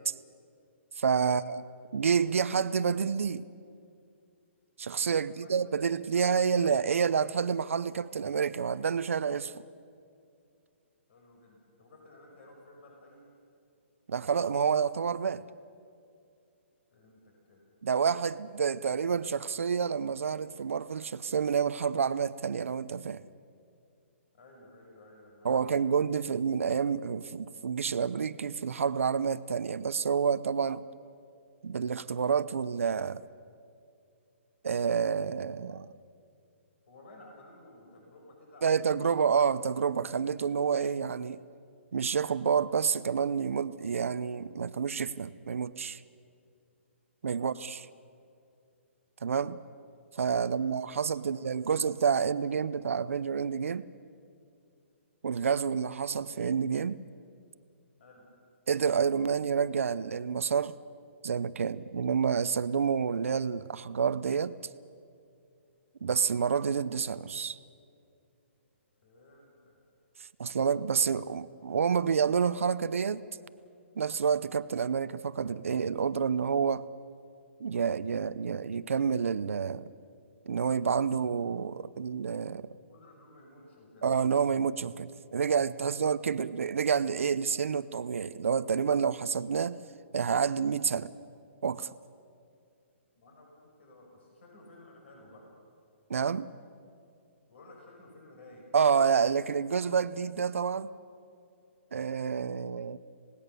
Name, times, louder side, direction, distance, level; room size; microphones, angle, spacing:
voice 1, 1.0-1.6 1.9-3.4 4.8-9.5 14.1-15.4 17.8-23.3 25.4-30.8 31.6-33.2 34.6-35.9 38.6-41.4 41.9-46.0 47.2-47.9 49.2-49.6 50.2-53.9 55.2-57.0 58.7-60.7 61.2-64.6 66.0-67.6 70.4-73.3 74.0-76.8 77.6-79.9 80.5-82.7 84.0-89.8 90.1-91.1 91.6-91.9 96.1-96.5 98.7-100.9 101.9-103.0, right 6 dB, 80° right, 0.7 m, -29 dB
voice 2, 5.2-6.9 11.1-13.3 16.9-17.6 24.3-25.9 36.9-39.3 47.4-47.6 50.4-51.8 58.0-58.3 68.9-69.8 82.9-84.1 93.2-95.5 97.5-98.7, left 2 dB, 60° left, 5.9 m, -55 dB
26.5 x 18.5 x 6.8 m
hypercardioid pair, 150°, 7 cm